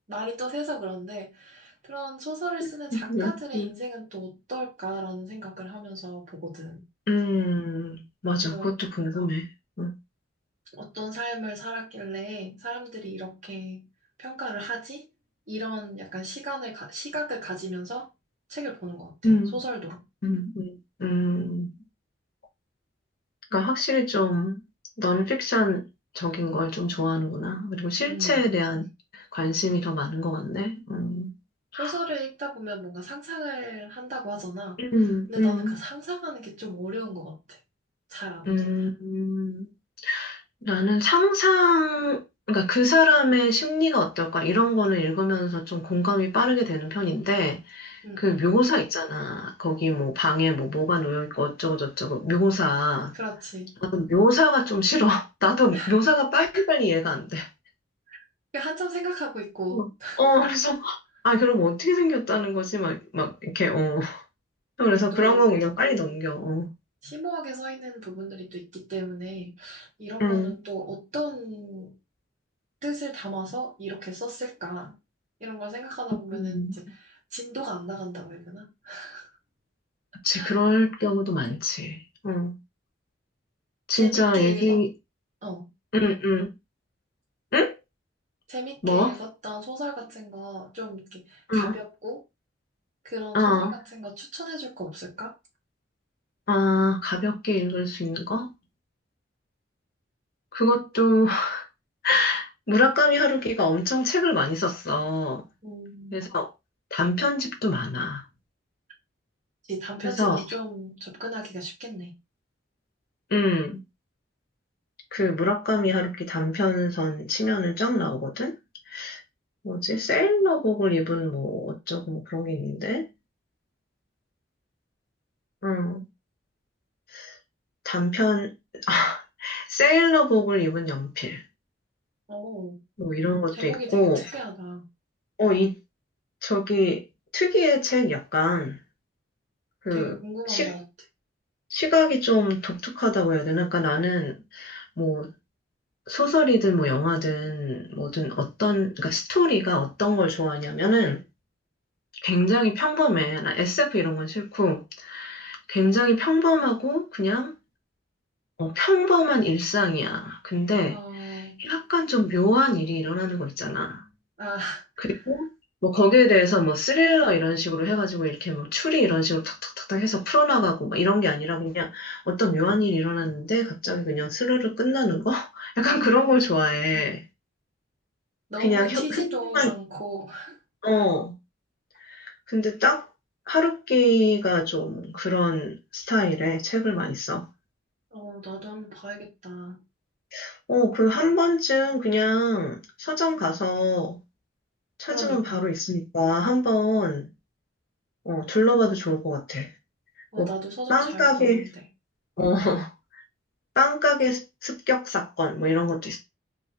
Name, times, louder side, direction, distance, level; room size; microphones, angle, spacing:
voice 1, 0.1-6.8 8.4-8.7 10.7-13.8 14.2-15.0 15.5-18.1 18.5-20.0 28.1-28.5 31.8-34.8 35.3-37.6 38.1-38.7 48.0-48.5 53.1-53.7 55.7-56.0 58.1-58.2 58.5-60.2 64.9-65.5 67.0-71.9 72.8-74.9 75.4-79.3 80.3-80.6 84.0-84.8 85.4-85.7 88.5-92.2 93.0-95.4 105.6-106.3 109.7-112.2 132.3-132.8 133.5-134.9 139.9-140.8 160.9-161.6 164.4-165.1 175.9-176.6 176.9-177.2 178.5-180.6 188.1-189.8 195.1-195.7 200.3-201.8, right 1 dB, 40° right, 1.3 m, -35 dB
voice 2, 3.1-3.7 7.1-9.5 9.8-9.9 19.2-19.6 20.2-21.7 23.5-24.6 25.0-25.8 26.1-28.8 29.1-31.3 31.7-31.9 34.8-35.8 38.5-39.7 40.0-53.1 53.9-57.5 59.7-59.9 60.2-61.0 61.2-64.2 64.8-66.7 70.2-70.5 76.3-76.8 80.2-82.5 83.9-84.9 85.9-86.5 87.5-87.7 88.8-89.1 91.5-91.8 93.3-93.7 96.5-98.5 100.5-101.7 102.0-105.4 106.1-106.5 106.9-108.2 110.0-110.4 113.3-113.8 115.1-118.5 118.9-119.2 119.6-123.1 125.6-126.0 127.1-127.3 127.8-128.5 128.8-131.4 133.0-134.2 135.4-135.7 136.4-137.0 137.3-138.8 139.8-140.1 140.5-140.7 141.7-145.3 146.1-151.2 152.2-157.5 158.6-161.0 161.3-164.0 165.0-165.5 165.8-177.2 178.6-179.7 180.8-181.3 182.1-183.1 183.5-187.5 190.3-194.2 195.0-197.3 198.2-199.7 200.4-200.5 200.9-201.6 202.4-202.9 203.8-206.2, left 2 dB, 55° left, 0.9 m, -24 dB
3.1 x 2.6 x 2.8 m
head